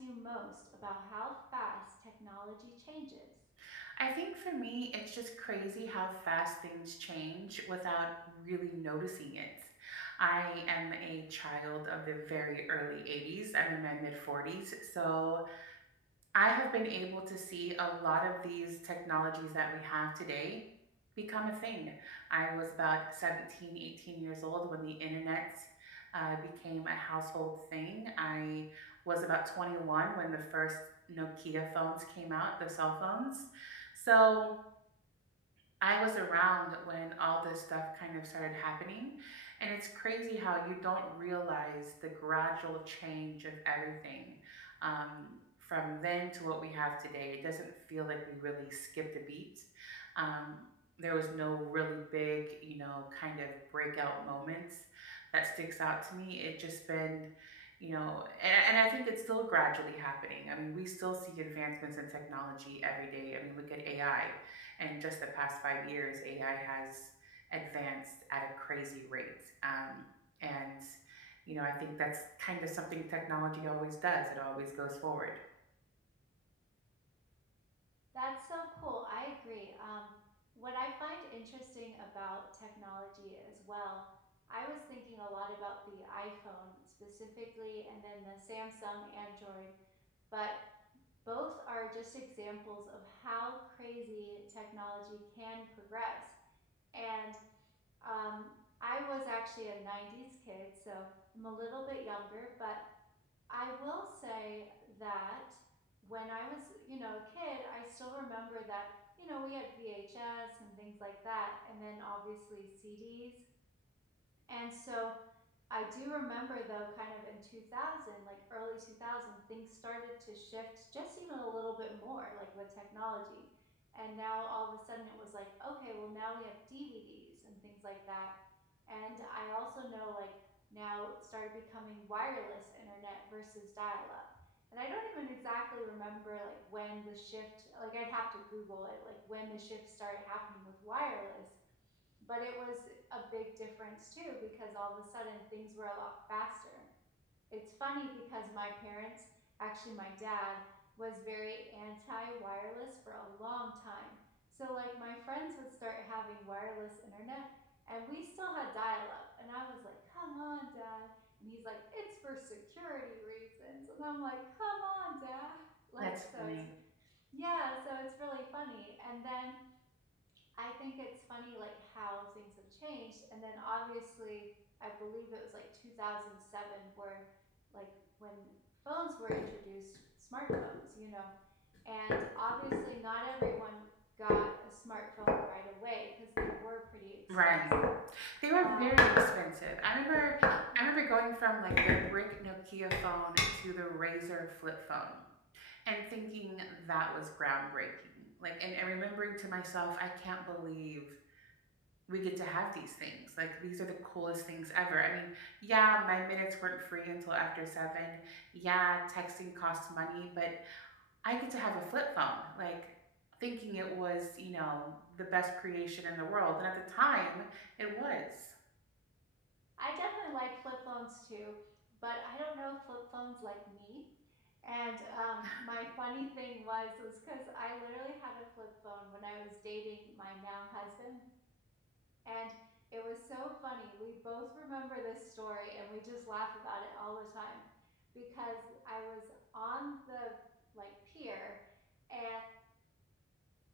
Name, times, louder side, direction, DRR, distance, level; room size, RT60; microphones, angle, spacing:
voice 1, 0.0-3.3 78.1-80.1 80.6-84.0 84.5-89.7 90.3-90.6 91.3-96.2 96.9-97.4 98.0-98.5 98.8-101.1 101.3-102.8 103.5-105.6 106.0-108.9 109.2-113.3 114.5-115.2 115.7-123.4 123.9-128.3 128.9-130.3 130.7-134.3 134.7-141.4 142.3-146.9 147.5-149.2 149.6-150.6 151.0-154.2 154.6-157.5 157.9-161.1 161.4-166.6 167.3-169.6 170.5-174.5 174.8-177.2 177.7-177.9 178.2-178.5 178.9-180.0 180.3-181.3 181.8-183.9 184.2-187.6 188.6-188.9 190.4-191.2 219.8-221.6 222.0-224.0 224.6-231.2 232.3-232.5 232.9-237.6 238.1-240.4 240.7-241.6 242.1-242.4, right 1 dB, 20° right, -2 dB, 0.4 m, -45 dB
voice 2, 3.6-9.5 9.8-15.8 16.3-20.6 21.2-30.8 31.1-34.6 35.8-45.4 45.7-49.5 49.8-50.6 51.0-54.6 54.9-66.9 67.2-68.0 68.3-69.3 69.6-70.1 70.4-72.1 72.4-75.3 166.0-166.7 187.3-187.7 188.1-195.2 195.5-197.9 198.1-201.1 202.1-210.9 211.2-212.9 213.4-218.3 225.4-225.6, right 4 dB, 90° right, 3 dB, 0.4 m, -37 dB
sound 1, 179.3-179.5 179.9-180.1 180.5-180.8 181.7-181.8 182.1-183.5 184.3-184.4 185.2-185.4 186.4-186.5 187.7-187.9 188.6-189.3 189.6-190.6 191.1-191.2 191.7-192.5 192.9-193.7, left 2 dB, 70° left, 0.4 m, -32 dB
2.3 x 2.1 x 2.8 m, 0.75 s
head